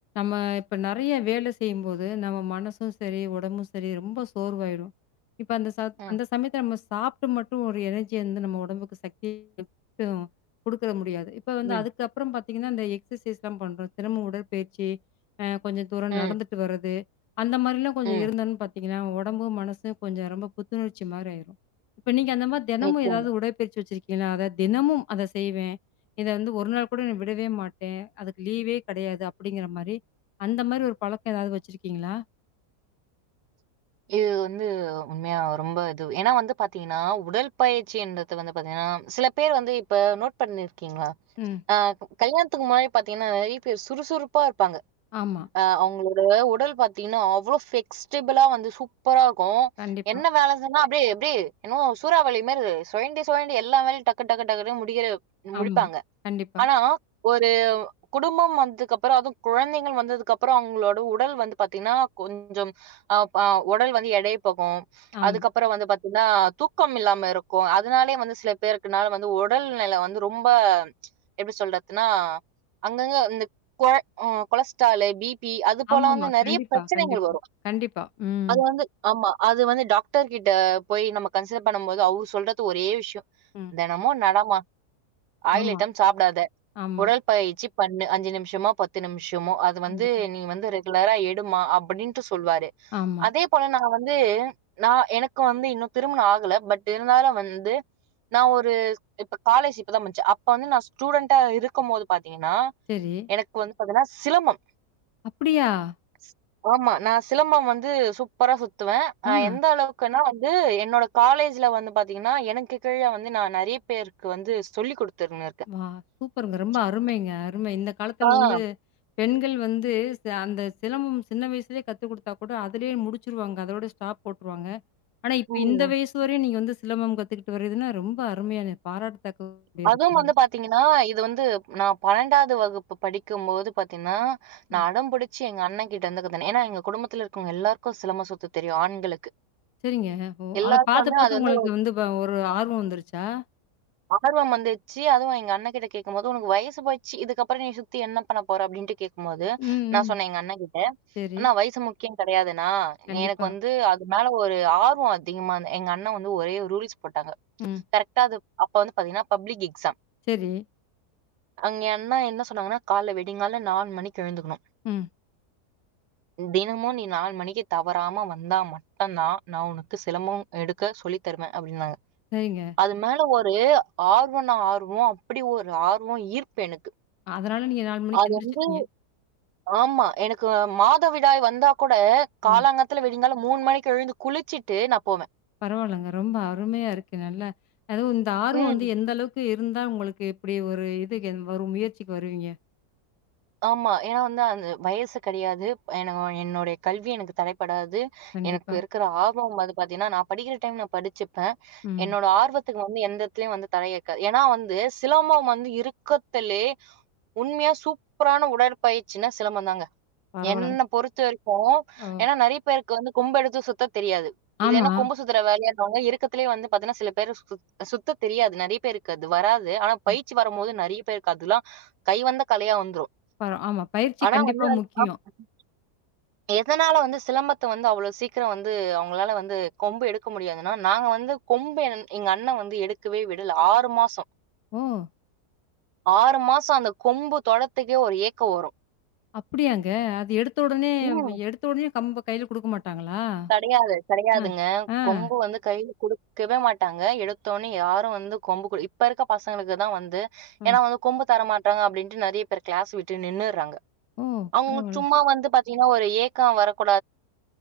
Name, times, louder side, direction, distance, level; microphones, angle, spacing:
voice 1, 0.2-4.9 5.5-8.9 9.2-9.5 10.0-10.3 10.7-15.0 15.4-17.0 17.4-21.6 22.1-25.8 26.2-30.0 30.4-32.2 41.4-41.6 45.1-45.5 49.8-50.2 55.5-55.9 56.2-56.6 65.1-65.4 75.9-77.2 77.6-78.6 83.5-83.7 85.5-85.8 86.8-87.1 89.9-90.1 92.9-93.3 102.9-103.3 105.4-105.9 109.3-109.6 115.7-118.7 119.2-124.8 125.2-130.3 134.7-134.8 139.8-143.4 149.6-150.2 151.2-151.5 153.1-153.5 157.6-157.8 160.3-160.6 164.8-165.1 172.3-172.8 177.3-178.8 182.4-182.6 185.6-187.5 187.9-192.6 198.3-198.8 201.8-202.2 210.3-210.8 212.0-212.2 214.6-215.1 220.1-220.2 223.4-225.2 234.7-235.1 239.3-243.5 244.3-244.5 244.9-245.3 250.6-250.8 254.2-255.0, left 13 dB, 75° left, 1.1 m, -28 dB
voice 2, 22.8-23.2 34.1-41.1 41.7-41.9 42.2-44.8 45.5-49.7 50.1-55.2 55.4-56.0 56.6-57.0 57.2-64.8 65.2-70.9 71.4-72.4 72.8-73.5 73.8-77.4 78.5-83.2 83.7-84.6 85.4-86.5 87.0-92.7 93.2-94.5 94.8-97.8 98.3-99.0 99.5-102.7 103.3-104.6 106.6-115.5 118.2-118.6 125.5-125.9 129.8-139.2 140.5-141.7 144.1-149.6 149.9-151.0 151.4-157.3 157.9-159.9 161.6-164.6 166.4-172.0 172.8-176.8 178.1-178.9 179.7-185.3 188.5-188.8 193.6-206.7 207.4-209.9 210.4-214.3 214.6-217.4 217.8-223.1 224.2-225.1 226.5-234.2 236.1-238.7 241.0-241.4 243.5-253.8 254.5-257.0, right 13 dB, 80° right, 1.3 m, -24 dB
omnidirectional pair, 1.7 m